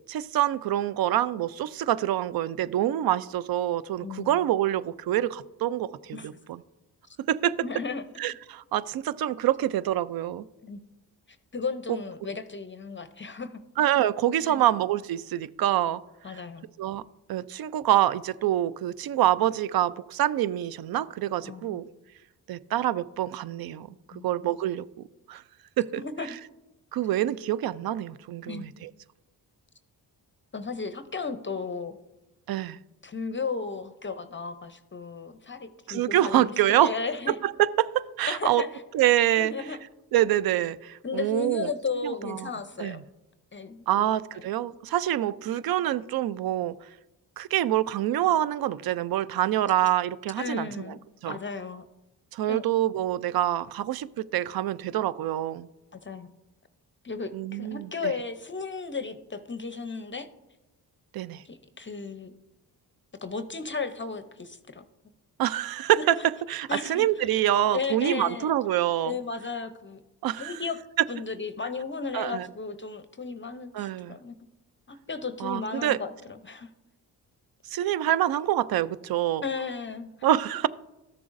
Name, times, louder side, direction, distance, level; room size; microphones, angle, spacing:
voice 1, 0.1-6.6 7.2-7.6 8.2-10.5 11.9-12.3 13.8-16.0 16.3-16.4 16.8-17.0 17.3-21.9 22.5-23.9 24.2-24.8 25.3-25.4 25.8-26.0 26.9-28.9 32.5-32.8 35.9-36.9 37.3-38.6 38.9-39.5 40.1-41.7 42.0-42.5 42.8-43.0 43.9-46.7 47.4-51.0 51.2-51.4 52.3-55.7 57.3-58.1 61.1-61.4 65.4-69.1 70.2-70.5 72.1-72.5 73.7-74.2 75.4-76.0 77.7-79.4 80.2-80.7, right 12 dB, 55° right, 0.5 m, -26 dB
voice 2, 4.0-4.5 6.1-6.3 7.6-8.1 10.6-10.8 11.5-13.5 14.4-14.6 16.2-16.7 21.4-21.8 24.1-24.3 26.0-26.3 28.5-28.7 30.5-32.0 33.0-36.5 36.8-37.4 38.3-38.8 39.4-39.8 41.0-43.0 43.5-44.1 50.4-51.0 51.3-51.8 52.5-52.6 55.9-56.3 57.0-60.3 61.4-62.3 63.2-64.8 66.0-66.1 66.7-67.0 67.7-68.5 69.0-70.0 70.4-70.8 71.1-74.3 74.9-76.7 79.4-80.3, left 4 dB, 25° left, 0.6 m, -34 dB
13.5 x 6.9 x 2.5 m
supercardioid pair, 55°, 43 cm